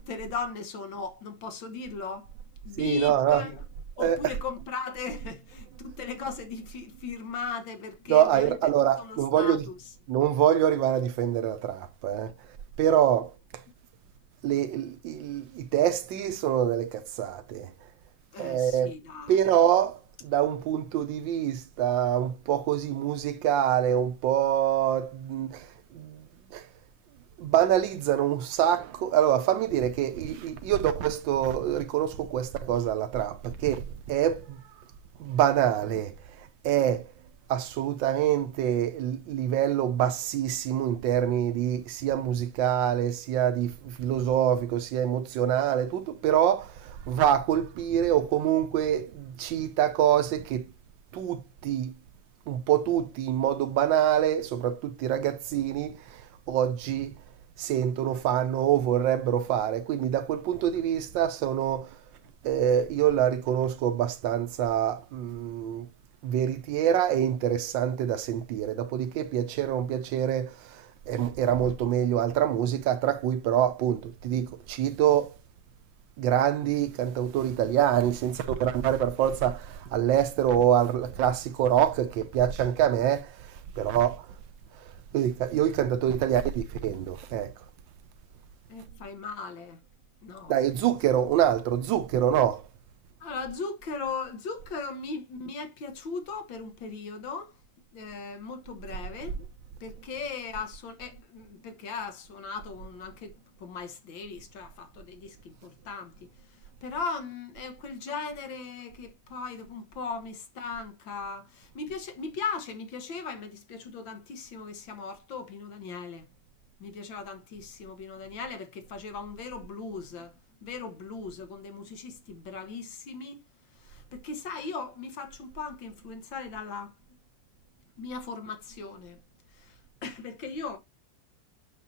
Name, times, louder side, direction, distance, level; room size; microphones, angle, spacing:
voice 1, 0.0-2.3 2.6-3.6 4.0-8.6 9.0-9.8 18.3-19.6 88.7-89.8 90.2-90.9 93.2-97.5 97.9-99.3 99.8-103.3 103.6-106.3 106.8-116.3 116.8-120.4 120.6-123.4 123.8-126.9 128.0-129.2 129.6-129.8 130.0-130.8, left 4 dB, 85° left, 2.0 m, -38 dB
voice 2, 2.8-3.4 4.0-4.2 8.1-9.6 10.1-12.3 12.8-13.6 14.4-17.7 18.4-18.9 19.3-26.2 26.5-26.7 27.4-34.6 35.2-37.1 37.5-50.6 51.1-51.9 52.5-57.1 57.6-61.9 62.4-65.9 66.2-75.3 76.2-84.3 85.1-87.5 90.5-92.6, right 10 dB, 85° right, 1.4 m, -25 dB
8.2 x 6.6 x 2.7 m
omnidirectional pair, 2.0 m